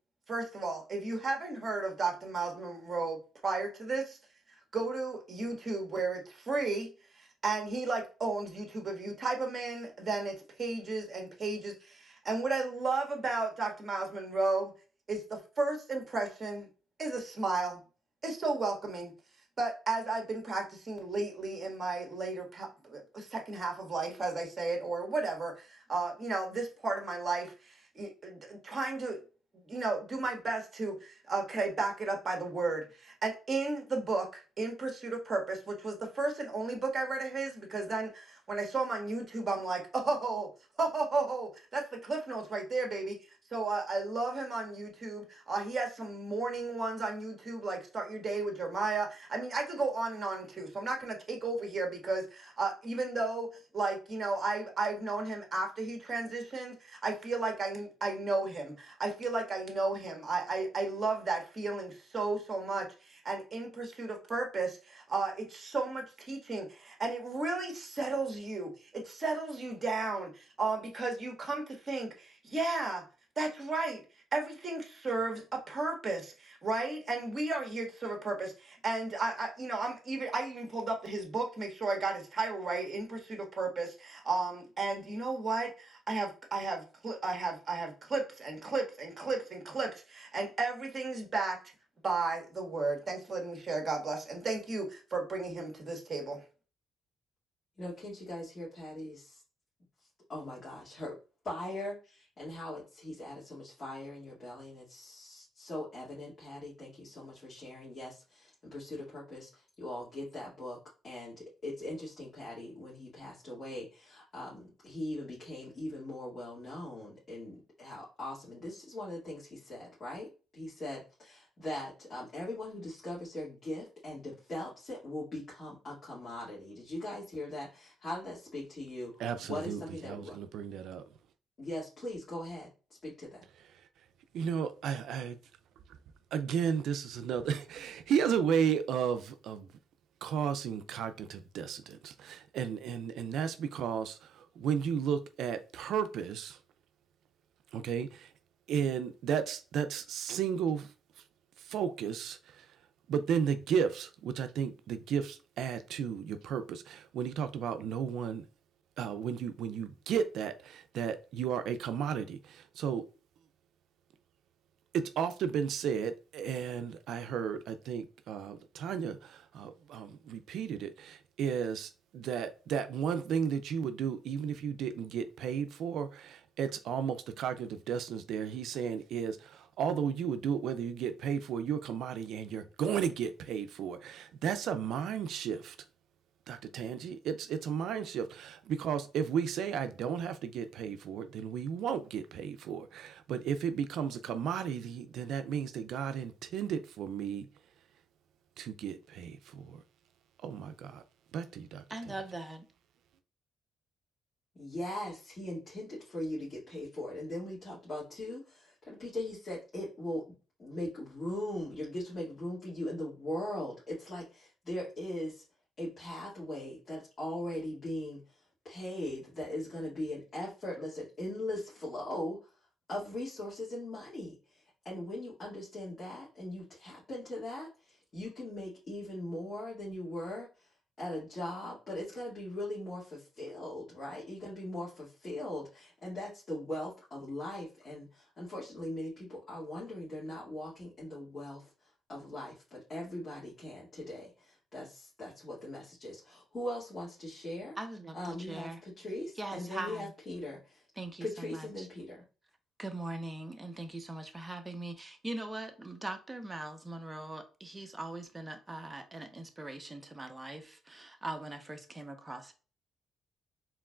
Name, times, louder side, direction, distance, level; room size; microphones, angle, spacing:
voice 1, 0.3-3.2 3.4-4.2 4.5-6.9 7.2-14.7 15.1-16.7 17.0-17.8 18.2-19.1 19.6-29.2 29.7-40.5 40.8-43.2 43.5-73.0 73.4-74.0 74.3-91.6 92.0-96.4, right 3 dB, 35° right, 1.7 m, -34 dB
voice 2, 97.8-99.4 100.3-101.1 101.4-110.8 111.0-129.1 129.5-130.4 131.6-132.7 133.0-133.4 204.5-210.2 210.6-215.4 215.8-222.5 222.9-230.7 231.0-247.8 248.1-250.8 251.2-252.2, left 1 dB, 40° left, 2.2 m, -40 dB
voice 3, 129.2-131.0 134.3-135.4 136.3-139.7 140.2-146.6 147.7-148.3 148.7-151.2 151.6-152.7 153.1-158.4 159.0-163.0 164.9-185.8 186.5-197.5 198.6-199.8 200.4-201.0 201.3-201.8, right 7 dB, 80° right, 0.4 m, -34 dB
voice 4, 201.9-202.7 247.8-248.8 249.4-250.1 251.0-251.9 252.8-262.5, right 2 dB, 15° right, 1.0 m, -41 dB
4.5 x 3.7 x 2.4 m
cardioid pair, 90°, 0 cm